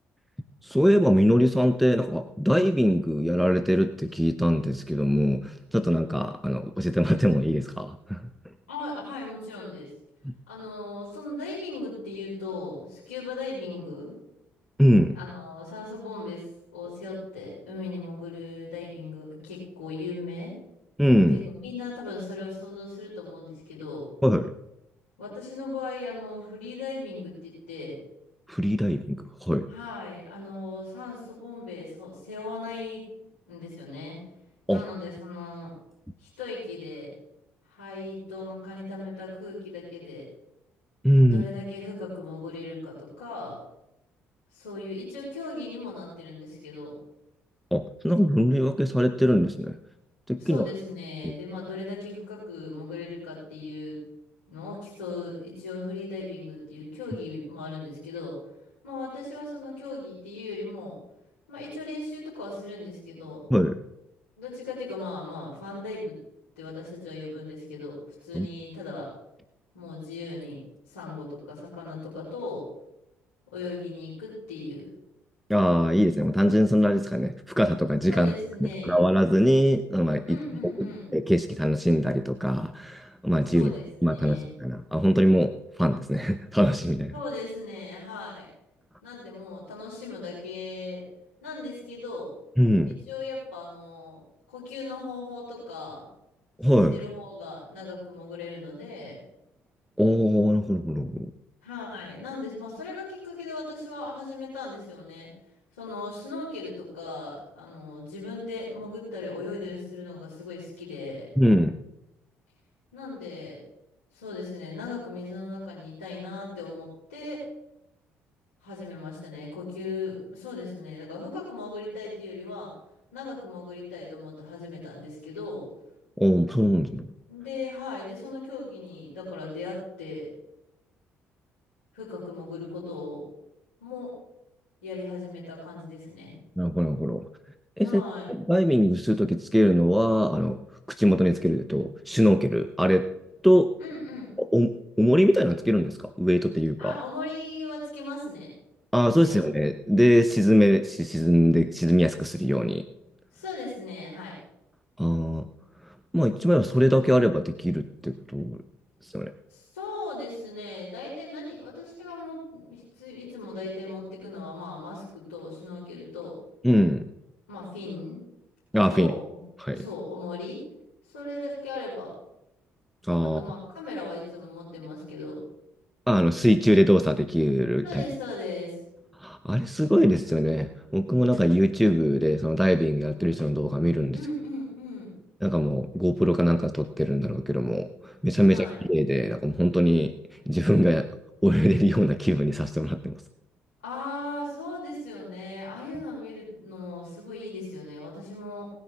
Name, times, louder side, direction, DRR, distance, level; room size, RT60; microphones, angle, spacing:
voice 1, 0.6-8.3 10.2-10.3 14.8-15.2 21.0-21.4 24.2-24.5 28.5-29.7 34.7-34.8 41.0-41.4 47.7-49.8 50.3-50.7 51.2-51.3 63.5-63.8 68.3-68.5 75.5-78.3 78.6-80.4 80.6-83.7 84.0-87.1 92.6-92.9 96.6-97.0 100.0-101.3 111.4-111.8 126.2-127.1 136.6-137.3 137.8-138.0 138.3-140.6 140.9-143.1 143.4-143.7 144.4-146.9 148.9-152.9 155.0-155.5 156.1-158.6 159.0-159.3 166.6-167.0 168.7-169.1 169.6-169.8 173.0-173.4 176.1-178.0 179.2-184.2 185.4-190.1 190.5-191.1 191.4-193.2, equal, ahead, 10 dB, 0.7 m, -22 dB
voice 2, 8.7-9.9 10.5-14.1 15.1-20.6 21.3-24.1 25.2-28.0 29.7-33.0 33.5-34.2 34.7-35.7 36.2-37.1 37.7-40.2 41.2-43.6 44.5-46.9 50.4-54.0 54.5-58.4 58.8-61.0 61.5-63.4 64.4-66.1 66.5-69.1 69.7-70.6 70.8-72.6 73.5-74.9 78.1-79.0 80.2-81.1 83.5-84.5 87.1-88.5 89.0-91.0 91.4-92.3 92.8-94.2 94.5-96.0 96.6-99.2 101.6-105.3 105.7-111.3 112.9-113.6 114.1-117.4 118.6-122.7 123.1-125.7 127.3-130.3 131.9-133.2 133.8-134.1 134.8-136.3 137.8-138.3 143.8-144.3 146.8-148.5 149.2-149.4 153.3-154.4 159.5-166.4 167.5-168.2 168.9-169.4 169.7-170.6 171.1-172.2 173.2-175.4 177.8-178.8 184.1-185.1 188.4-188.8 193.8-198.6, left 3 dB, 75° left, -8 dB, 5.0 m, -37 dB
19.0 x 9.9 x 3.7 m, 0.85 s
figure-of-eight pair, 45°, 7 cm